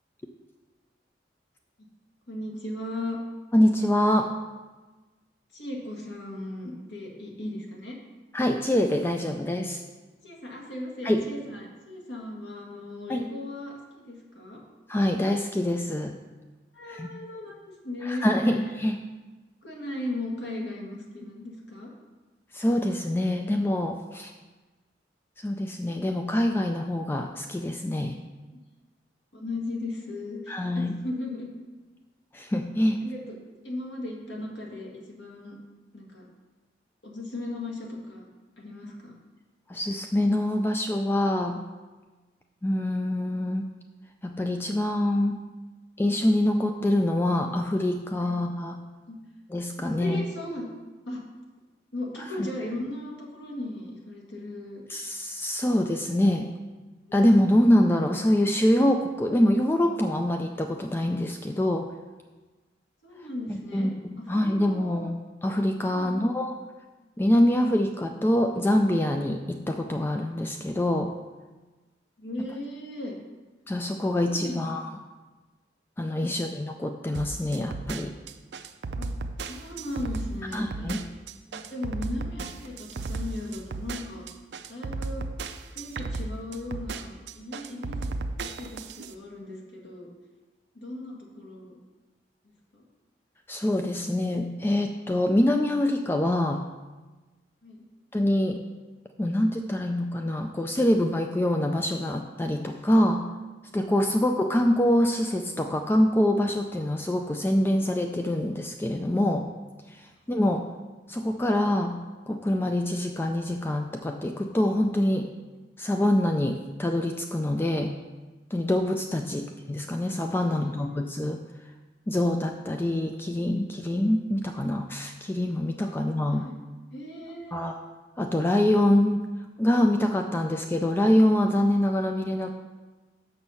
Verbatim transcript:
こんにちは。こんにちは。ちえこさんでいい、いいですかね。はい、チルで大丈夫です。ちえさん、あ、すいません。ちはい。えさん、ちえさんは、あの、はい。旅行は好きですか？はい、大好きです。ああー、そうなんですね。はい。国内も海外も好きなんですか？そうですね。でも、そうですね。でも、海外の方が好きですね。同じです。はい。で、ど今まで行った中で一番、なんか、おすすめの場所とかありますか？おすすめの場所は、うーん、やっぱり一番印象に残ってるのはアフリはい。カですかね。ええー、そうなん。あ、もう結構じゃあいろんなところに行かれてる。そうですね。あ、でもどうなんだろう。そういう主要国、でもヨーロッパはあんまり行ったことないんですけど、そうなんでうん、すね。アフはい、でリカ。もアフリカの南アフリカとザンビアに行ったことがあるんですけど、やっぱええ、りあそこが一番あの印象に残ってますね、やっぱり。あ、そうなんですね。はい。でも南アフリカとザンビアだとなんかだいぶ雰囲気違うようなイメ、イメージだけですけどあるんですけど、どんなところですか？はそうですね。えーっと、南アフリカは、い。本当に、もうなんて言ったらいいのかな、こう、セレブが行くような場所があったりとか、で、こう、すごく観光施設とか観光場所っていうのはすごく洗練されてるんですけれども、でも、そこから、こう、車でいちじかん、にじかんとかって行くと、本当にサバンナにたどり着くので、本当に動物たちっていうんですかね、サバンナの動物、象だったり、キリン、キリン見たかな、キリンも見たかな。はい。ええ、あ、あとライオンが見たかったんですけど、ライオンは残念ながら見れな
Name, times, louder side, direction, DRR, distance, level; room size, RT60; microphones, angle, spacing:
voice 1, 2.3-3.2 5.5-8.0 10.2-14.6 16.7-17.6 17.8-18.3 19.6-21.9 28.5-28.6 29.3-31.5 33.0-33.3 33.6-35.6 35.9-36.2 37.0-38.3 38.6-39.2 48.2-48.4 49.1-49.2 49.8-50.6 51.0-51.2 51.9-54.8 57.1-57.2 63.0-65.0 65.9-66.6 72.2-73.1 74.2-74.7 76.2-76.3 79.0-79.1 79.4-80.9 81.5-84.3 84.7-85.2 85.7-90.1 90.7-91.8 92.7-92.8 97.6-97.8 120.4-120.7 125.8-125.9 126.3-126.6 126.9-127.6, left 1 dB, 75° left, -1 dB, 1.7 m, -37 dB
voice 2, 3.5-4.3 8.3-9.8 11.0-11.2 13.1-13.2 14.9-16.2 16.9-17.1 18.1-19.0 22.5-24.3 25.4-28.2 30.5-30.9 32.3-33.0 39.7-41.6 42.6-43.7 44.2-45.4 46.0-48.8 49.5-50.2 54.9-56.5 57.1-61.9 63.5-63.9 64.3-66.5 67.2-71.1 73.7-74.9 76.0-78.1 80.5-81.0 93.5-96.6 98.1-98.6 99.2-103.3 103.7-109.5 109.9-110.7 111.1-112.0 112.3-115.3 115.8-117.9 118.5-121.4 122.1-126.5 127.5-127.8 128.2-129.2 129.6-132.5, left 1 dB, 15° left, 4 dB, 0.3 m, -25 dB
sound 1, 77.1-89.1, right 3 dB, 70° right, 0.5 m, -34 dB
6.4 x 6.2 x 5.5 m, 1.2 s
head